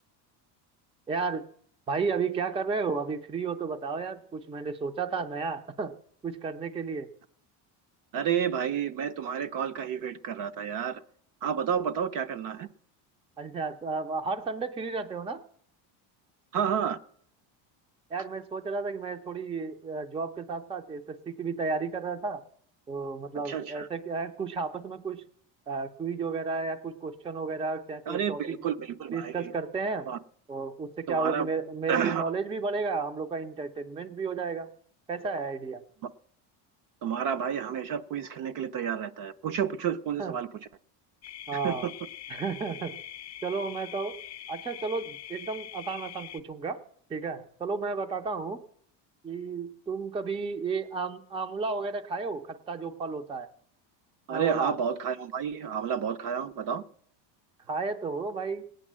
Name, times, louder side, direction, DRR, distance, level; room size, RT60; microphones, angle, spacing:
voice 1, 1.1-1.4 1.9-5.9 6.2-7.1 13.4-15.4 18.1-22.4 22.9-25.2 25.7-28.6 29.1-30.1 30.5-34.7 35.1-35.8 40.2-40.3 41.5-41.9 42.3-43.0 43.4-44.2 44.5-46.8 47.1-48.6 49.2-53.5 54.3-54.8 57.7-58.7, right 4 dB, 15° right, 9 dB, 0.5 m, -32 dB
voice 2, 8.1-11.0 11.4-12.7 16.5-17.0 23.4-23.9 28.1-29.5 30.1-30.2 31.1-31.5 31.9-32.3 37.0-40.5 41.6-41.9 54.3-56.8, right 8 dB, 45° right, 10 dB, 0.7 m, -30 dB
sound 1, 41.2-46.4, left 12 dB, 35° left, 0.6 m, -43 dB
18.5 x 9.2 x 7.3 m, 0.62 s
cardioid pair, 140°, 46 cm